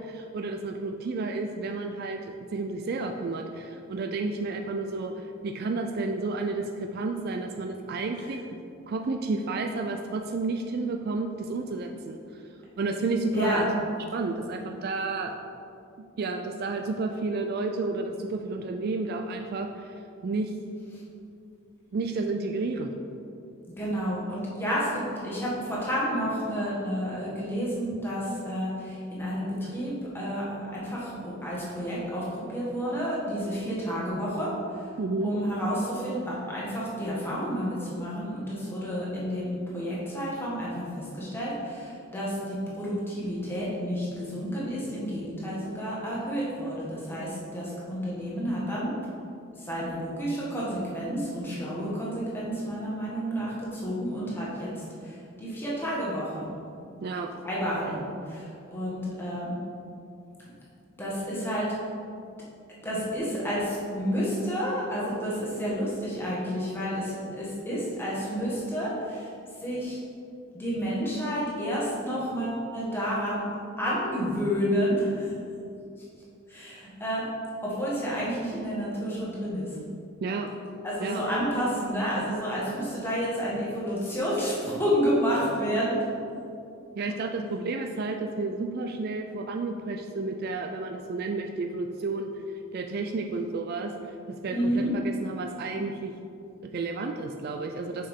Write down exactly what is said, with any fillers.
oder dass man produktiver ist, wenn man halt sich um sich selber kümmert. Und da denke ich mir einfach nur so, wie kann das denn so eine Diskrepanz sein, dass man das eigentlich kognitiv weiß, aber es trotzdem nicht hinbekommt, das umzusetzen. Und das finde ich super ja. spannend, dass einfach da, ja, dass da halt super viele Leute oder dass super viele Unternehmen da auch einfach nicht, nicht das integrieren. Genau, und ja, es gibt, ich habe vor Tagen noch äh, gelesen, dass äh, in einem Betrieb äh, einfach als Projekt ausprobiert wurde, diese Vier-Tage-Woche, mhm. um herauszufinden, einfach die Erfahrung damit zu machen. Und es wurde in dem Projektzeitraum einfach festgestellt, dass die Produktivität nicht gesunken ist, im Gegenteil sogar erhöht wurde. Das heißt, das Unternehmen hat dann seine logische Konsequenz und schlaue Konsequenz meiner Meinung nach gezogen und hat jetzt die Vier-Tage-Woche ja. beibehalten. Und ähm, das ist halt, das ist als müsste, also das ist sehr lustig eigentlich, weil es, es ist als müsste sich die Menschheit erst nochmal daran angewöhnen, äh, obwohl es ja eigentlich in der Natur schon drin ist. Ja. Also ja. so anpassen, ne? Also so als müsste da jetzt ein Evolutionssprung gemacht werden. Ja, ich glaube, das Problem ist halt, dass wir super schnell vorangeprescht sind mit der, wenn man das so nennen möchte, Evolution der Technik und sowas, dass wir halt komplett vergessen haben, was eigentlich relevant ist, glaube ich. Also das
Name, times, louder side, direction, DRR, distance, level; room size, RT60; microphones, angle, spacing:
voice 1, 0.0-8.4 8.9-12.4 12.8-13.6 14.1-15.3 16.2-20.5 21.9-23.0 35.0-35.3 57.0-57.3 80.2-80.5 81.0-81.2 87.0-92.3 92.7-93.9 94.3-96.1 96.6-98.1, right 3 dB, 50° right, 4 dB, 0.3 m, -31 dB
voice 2, 13.3-13.7 23.7-34.9 35.2-48.9 49.6-56.5 57.4-59.6 61.0-61.7 62.8-69.3 69.6-70.0 70.5-73.4 73.8-75.3 76.5-77.2 77.6-79.7 80.8-86.0 94.5-94.9, equal, 10° left, -7 dB, 1.5 m, -30 dB
6.8 x 5.5 x 3.6 m, 2.6 s
head